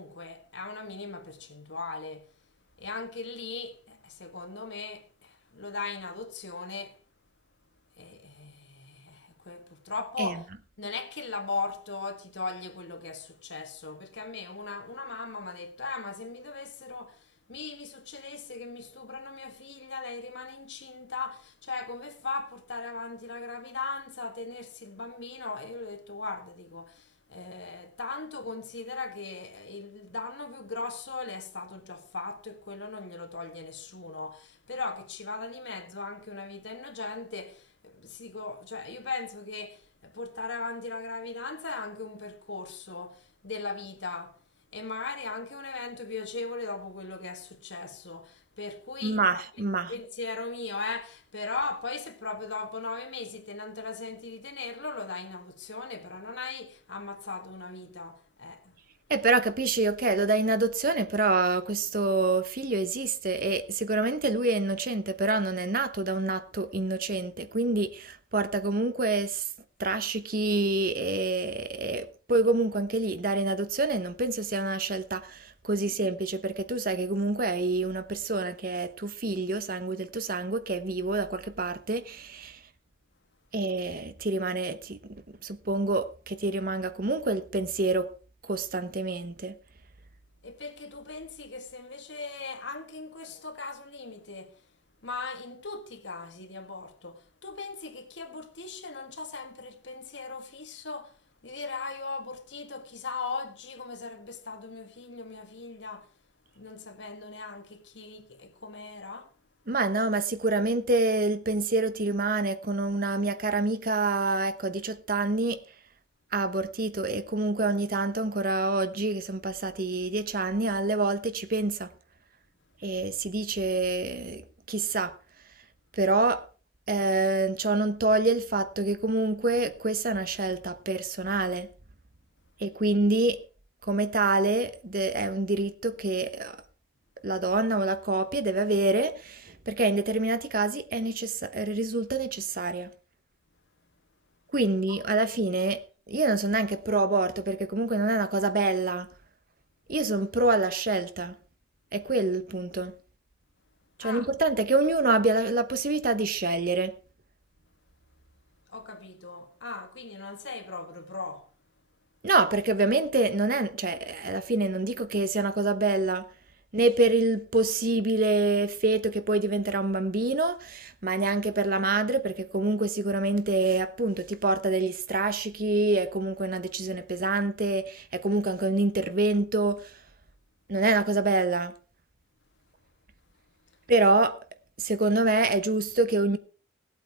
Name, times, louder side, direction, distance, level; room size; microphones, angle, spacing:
voice 1, 0.0-2.3 2.8-7.0 7.9-10.5 10.8-44.4 44.7-49.4 49.9-58.8 75.9-76.0 90.4-94.7 95.0-106.1 106.5-109.3 144.9-145.0 154.0-154.3 158.7-161.5, left 4 dB, 70° left, 1.8 m, -38 dB
voice 2, 49.0-49.9 59.1-69.4 69.8-82.6 83.5-85.0 85.4-88.1 88.5-89.6 109.7-115.6 116.3-121.9 122.8-124.4 124.7-125.1 126.0-126.4 126.9-131.7 132.6-133.4 133.9-136.6 137.2-142.9 144.5-145.8 146.1-149.1 149.9-151.3 151.9-152.9 154.0-156.9 162.2-166.3 166.7-180.0 180.7-181.7 183.9-184.4 184.8-186.4, right 2 dB, 50° right, 1.0 m, -26 dB
17.0 x 8.4 x 4.6 m
head